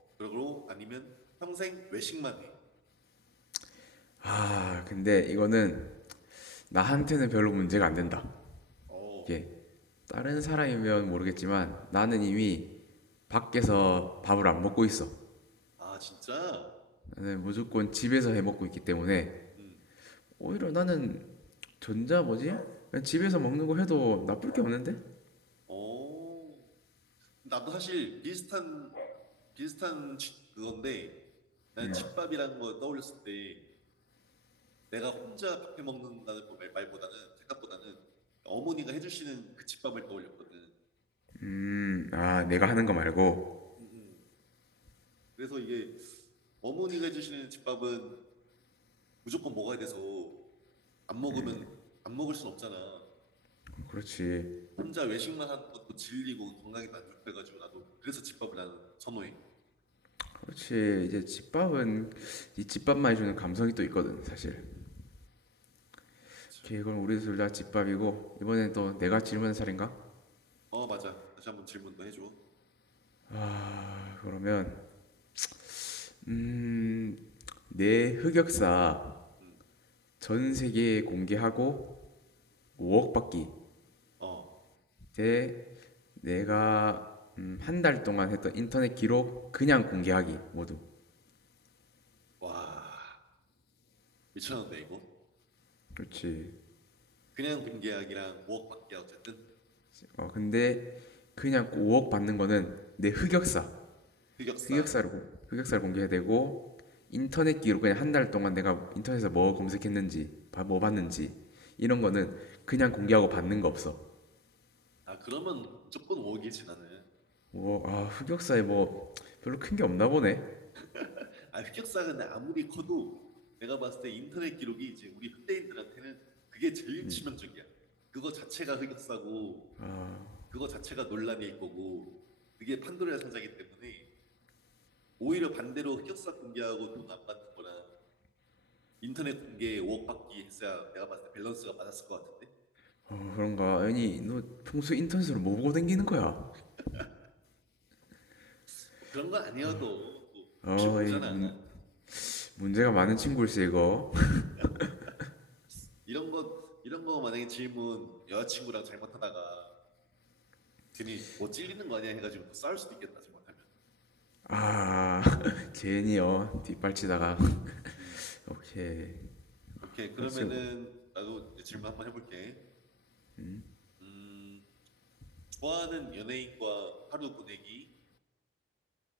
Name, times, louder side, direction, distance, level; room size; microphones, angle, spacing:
voice 1, 0.2-1.1 1.4-2.5 8.9-9.3 12.0-12.1 15.8-16.7 19.6-19.8 25.7-26.7 27.4-28.9 29.6-30.3 30.6-31.1 31.8-33.6 34.9-37.3 37.7-37.9 38.4-40.7 43.8-44.2 45.4-46.2 46.6-48.1 49.3-50.3 51.1-51.7 52.0-53.0 54.8-59.3 64.7-64.8 66.5-66.7 70.7-72.3 79.4-79.6 84.2-84.5 92.4-93.2 94.3-95.0 97.4-98.6 98.9-99.4 104.4-104.9 115.1-117.0 120.8-123.1 123.6-126.2 126.5-127.7 128.1-129.6 130.5-132.1 132.6-134.0 135.2-137.9 139.0-142.5 146.9-147.1 148.7-150.4 150.8-151.5 152.2-152.3 155.7-159.7 161.0-162.8 163.3-163.4 168.0-168.2 169.8-170.9 171.1-172.6 174.0-174.6 175.6-177.8, right 2 dB, 65° right, 2.0 m, -39 dB
voice 2, 4.2-5.9 6.3-8.3 9.3-9.4 10.1-12.6 13.3-15.1 17.2-19.3 20.0-21.2 21.8-25.0 29.0-29.2 31.8-32.1 41.4-43.4 51.3-51.4 53.9-54.5 60.6-64.6 66.3-69.9 73.3-74.7 75.4-77.2 77.7-79.0 80.2-81.8 82.8-83.5 85.2-85.5 86.2-87.0 87.4-89.3 89.5-90.8 96.0-96.5 100.2-100.8 101.4-102.7 103.0-103.7 104.7-105.1 105.5-106.5 107.1-111.3 111.6-113.9 117.5-118.9 119.2-120.4 127.1-127.2 129.8-130.4 143.1-146.4 149.0-149.2 150.6-151.5 152.1-154.4 154.8-154.9 155.2-155.3 161.2-161.3 164.5-169.3 169.8-170.0 170.4-170.6 171.7-171.8 173.4-173.6, left 2 dB, 60° left, 1.4 m, -29 dB
29.0 x 18.0 x 8.9 m
head